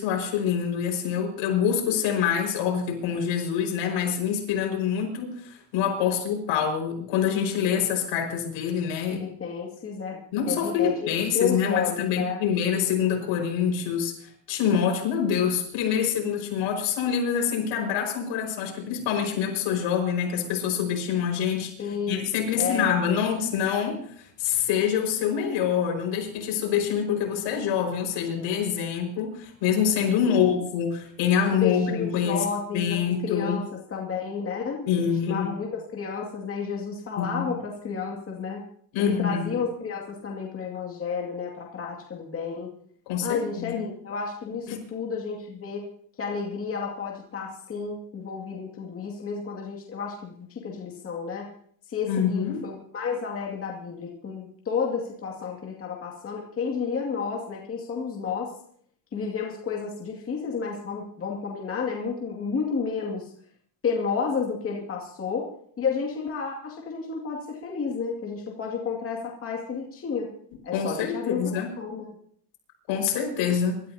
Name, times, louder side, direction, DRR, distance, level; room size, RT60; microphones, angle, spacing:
voice 1, 0.0-9.2 10.3-21.7 22.1-32.4 32.7-33.6 34.9-35.5 37.2-37.5 38.9-39.5 43.1-43.8 44.7-44.8 52.1-52.6 70.7-71.7 72.9-73.8, left 8 dB, 70° left, 1 dB, 5.3 m, -26 dB
voice 2, 9.1-10.2 10.4-12.4 21.8-22.3 22.5-22.9 30.1-30.5 31.5-33.0 33.2-38.6 39.0-42.7 43.2-45.9 46.2-51.5 51.9-58.5 59.1-63.3 63.8-65.5 65.8-70.3 70.6-71.4 71.8-72.1, left 5 dB, 30° left, -2 dB, 2.3 m, -31 dB
26.0 x 13.5 x 2.8 m, 0.62 s
cardioid pair, 130°, 47 cm